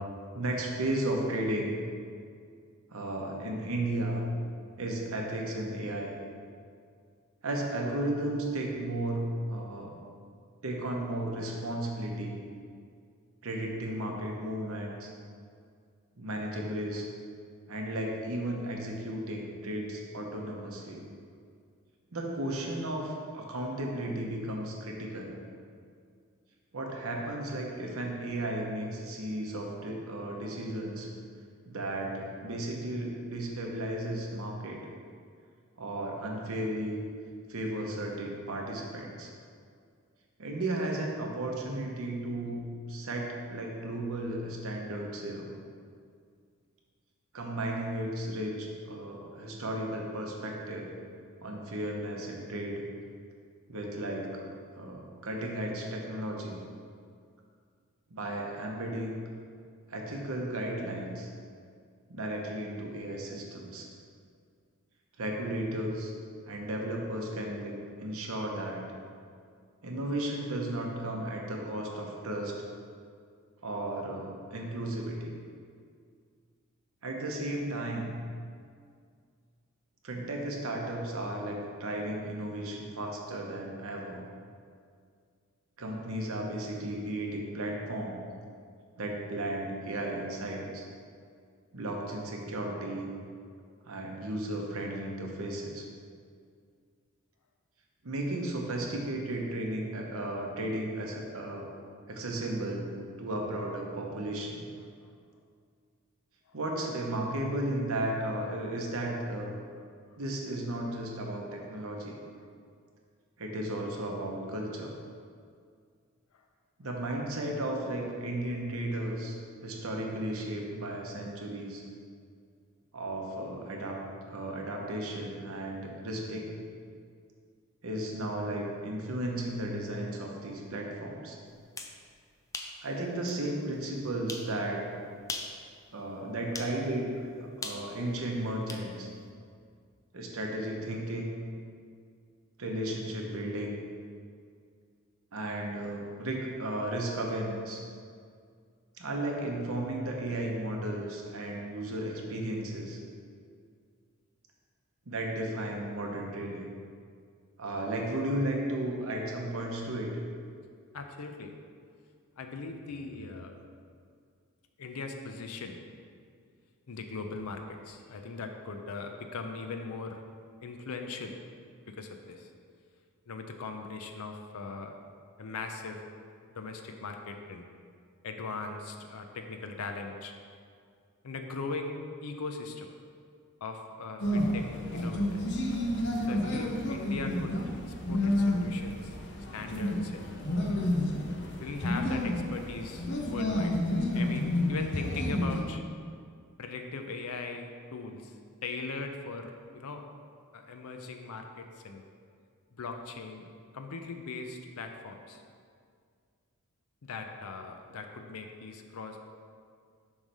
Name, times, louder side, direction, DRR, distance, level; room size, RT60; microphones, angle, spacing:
voice 1, 0.3-1.8 2.9-4.2 4.8-6.1 7.4-10.0 10.6-12.4 13.4-15.1 16.2-17.0 17.7-21.0 22.1-25.3 26.7-31.1 31.7-34.8 35.8-37.0 37.5-39.3 40.4-42.6 42.9-45.5 47.3-50.9 51.4-52.8 53.7-54.5 54.8-56.6 58.1-59.2 59.9-61.3 62.1-63.9 65.2-66.1 66.5-68.8 69.8-72.6 73.6-75.3 77.0-78.1 80.0-84.2 85.8-88.2 89.0-90.9 91.7-93.1 93.8-95.9 98.0-101.7 102.1-102.9 103.2-104.6 106.5-109.6 110.2-112.2 113.4-114.9 116.8-119.4 119.6-121.8 122.9-124.0 124.3-126.6 127.8-131.4 132.8-134.9 135.9-139.1 140.1-141.3 142.6-143.8 145.3-147.8 149.0-153.0 155.1-156.6 157.6-160.2, right 1 dB, 75° right, 0 dB, 1.0 m, -34 dB
Snapping fingers, 131.5-132.0 132.5-132.8 133.3-133.4 134.3-134.5 135.2-135.6 136.5-136.8 137.6-138.9, left 3 dB, 15° left, 0.3 m, -39 dB
voice 2, 160.9-161.5 162.4-163.6 164.8-165.8 166.9-170.2 170.6-171.3 171.9-172.5 173.3-175.0 175.4-176.0 176.5-177.7 178.2-180.3 181.2-182.9 183.6-185.6 186.2-189.2 189.5-190.3 191.6-193.8 194.1-195.8 196.6-200.1 200.5-202.0 202.7-203.5 203.7-205.4 207.0-209.2, left 4 dB, 85° left, 5 dB, 0.5 m, -39 dB
sound 1, 184.2-195.6, left 1 dB, 55° left, 0.7 m, -30 dB
7.1 x 3.3 x 5.4 m, 2.2 s
head